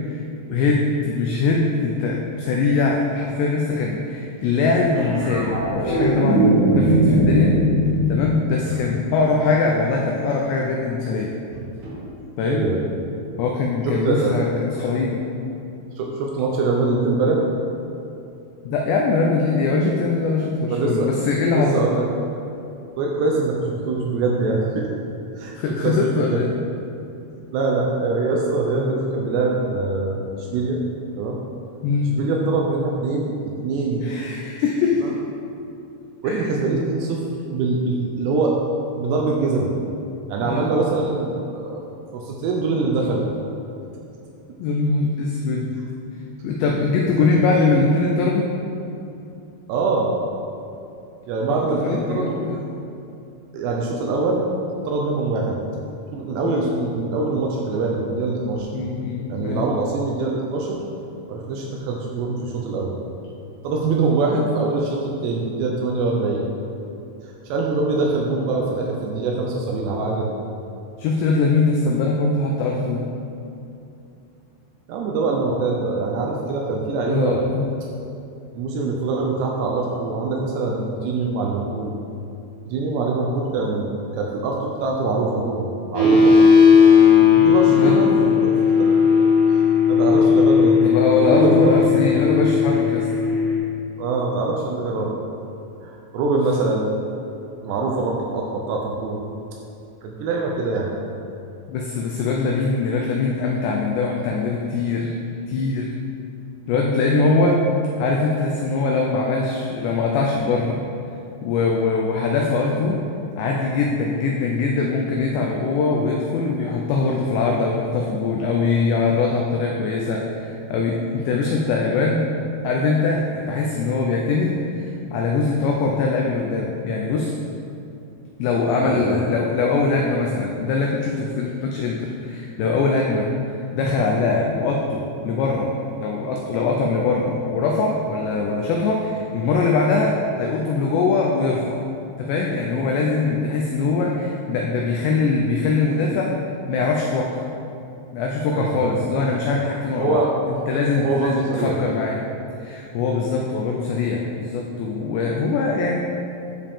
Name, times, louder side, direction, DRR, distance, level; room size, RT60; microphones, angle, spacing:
voice 1, 0.5-7.5 8.1-11.3 12.4-12.6 13.4-15.2 18.6-21.7 25.6-26.5 31.8-32.1 34.0-35.0 36.2-36.5 40.4-40.7 44.6-45.7 46.4-48.5 51.5-52.6 56.4-56.7 58.7-59.6 71.0-73.1 77.1-77.6 87.7-88.3 90.7-93.1 101.7-105.2 105.5-105.9 106.7-107.6 108.0-110.8 111.4-113.0 113.4-122.3 122.6-127.3 128.4-133.3 133.5-135.7 136.0-141.8 142.2-146.3 146.7-147.5 148.1-152.2 152.6-156.0, left 4 dB, 90° left, -1 dB, 2.4 m, -22 dB
sound 1, 4.9-9.4 11.8-12.0, right 1 dB, 55° right, 2.6 m, -20 dB
voice 2, 12.5-12.9 13.8-14.4 16.0-17.4 20.7-21.1 21.5-22.1 23.0-24.8 25.3-25.6 25.8-26.4 27.5-30.8 31.2-31.4 32.1-33.3 33.6-34.1 35.0-35.1 36.2-38.6 39.0-39.7 40.3-41.8 42.1-43.3 47.0-47.3 47.6-47.7 49.7-50.1 51.3-52.4 53.5-54.5 54.9-55.6 56.1-58.7 59.3-60.8 61.3-62.9 63.6-66.5 67.2-70.3 74.9-77.4 78.5-81.9 82.7-86.4 87.2-88.5 88.8-88.9 89.5-90.8 91.3-91.6 94.0-95.1 95.8-96.9 97.6-99.2 100.0-100.9 128.8-129.2 148.5-149.0 150.0-150.3 151.0-151.8 153.2-153.3, right 3 dB, 90° right, -1 dB, 2.4 m, -23 dB
sound 2, 85.9-93.6, left 6 dB, 60° left, 1.6 m, -16 dB
12.5 x 5.0 x 3.6 m, 2.7 s
omnidirectional pair, 5.8 m